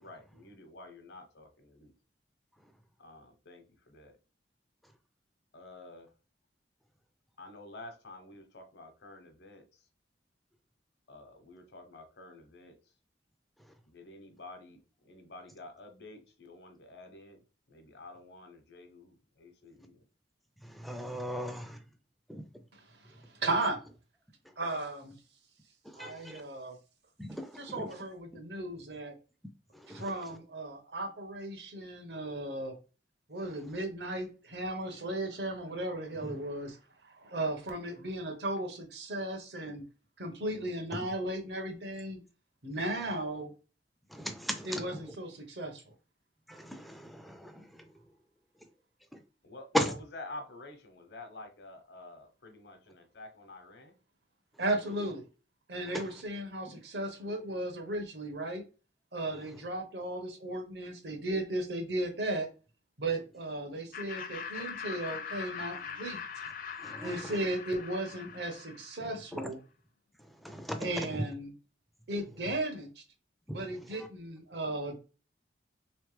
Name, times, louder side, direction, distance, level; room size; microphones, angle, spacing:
voice 1, 0.0-1.9 3.0-3.6 3.9-4.1 5.5-6.1 7.4-9.6 11.1-12.7 13.9-14.8 15.1-17.4 17.7-19.9 49.4-53.9, left 2 dB, 70° left, 0.9 m, -49 dB
voice 2, 20.8-21.8 22.3-22.4 26.0-26.4 27.2-27.5 27.8-27.9 29.9-30.0 44.1-44.8 46.5-47.6 49.7-50.0 55.9-56.0 66.8-67.2 69.3-69.5 70.4-71.1 73.5-73.6, equal, ahead, 0.3 m, -36 dB
voice 3, 22.7-23.8 24.6-25.2 25.9-26.8 27.5-29.1 29.9-32.7 33.3-39.8 40.2-42.2 42.6-43.5 44.6-45.9 54.6-55.2 55.7-58.6 59.1-62.5 63.0-66.2 67.0-69.6 70.8-71.5 72.1-73.0 73.5-75.0, right 1 dB, 70° right, 1.0 m, -36 dB
Laughter, 63.9-69.2, left 6 dB, 50° left, 0.6 m, -42 dB
3.6 x 3.2 x 3.2 m
head